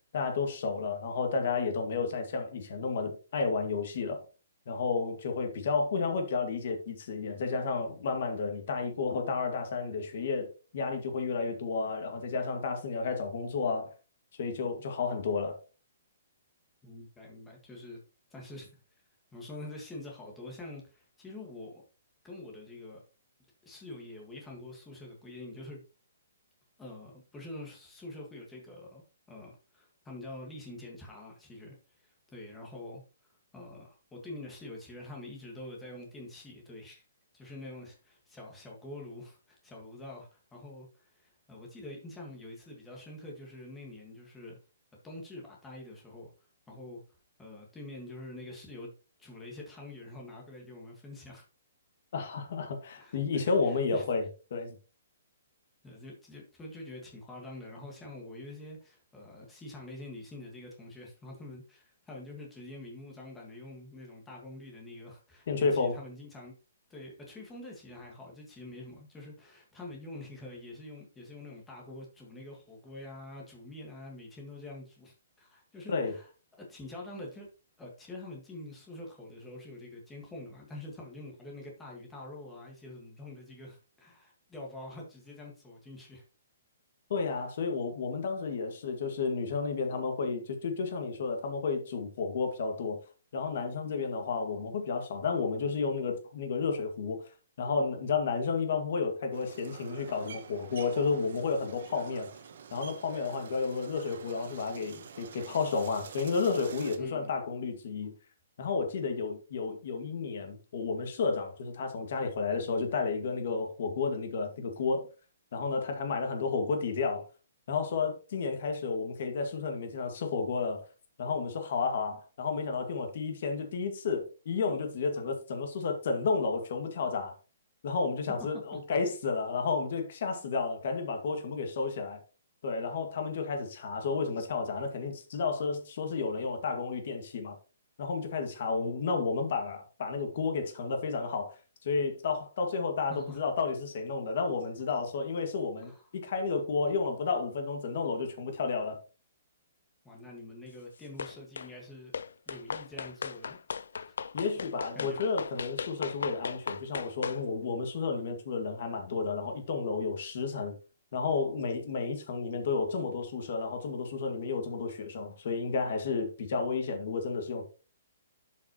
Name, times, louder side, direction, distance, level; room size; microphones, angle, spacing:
voice 1, 0.1-4.2 4.7-13.9 14.4-15.6 52.1-54.2 54.5-54.8 65.5-66.0 75.9-76.1 87.1-93.0 93.3-97.2 97.6-102.3 102.7-108.1 108.6-115.1 115.5-117.2 117.7-120.8 121.2-127.3 127.8-132.2 132.6-137.5 138.0-141.6 141.8-149.0 154.3-160.7 161.1-167.6, left 4 dB, 40° left, 2.0 m, -31 dB
voice 2, 16.8-18.0 18.3-18.8 19.3-21.8 22.2-23.0 23.6-25.8 26.8-29.0 29.3-33.0 33.5-37.0 37.3-44.6 45.0-46.3 46.7-47.0 47.4-48.9 49.2-51.4 53.0-54.1 55.8-66.6 66.9-77.5 77.8-86.2 107.0-107.3 128.7-128.8 143.1-143.4 145.8-146.0 150.0-152.1 152.5-153.6 154.1-154.2 154.6-155.2, left 2 dB, 5° left, 1.8 m, -46 dB
sound 1, 99.3-107.0, right 6 dB, 45° right, 1.1 m, -47 dB
sound 2, 151.2-151.7 152.1-157.4, left 6 dB, 70° left, 0.4 m, -37 dB
11.5 x 5.7 x 3.0 m
hypercardioid pair, 180°, 0 cm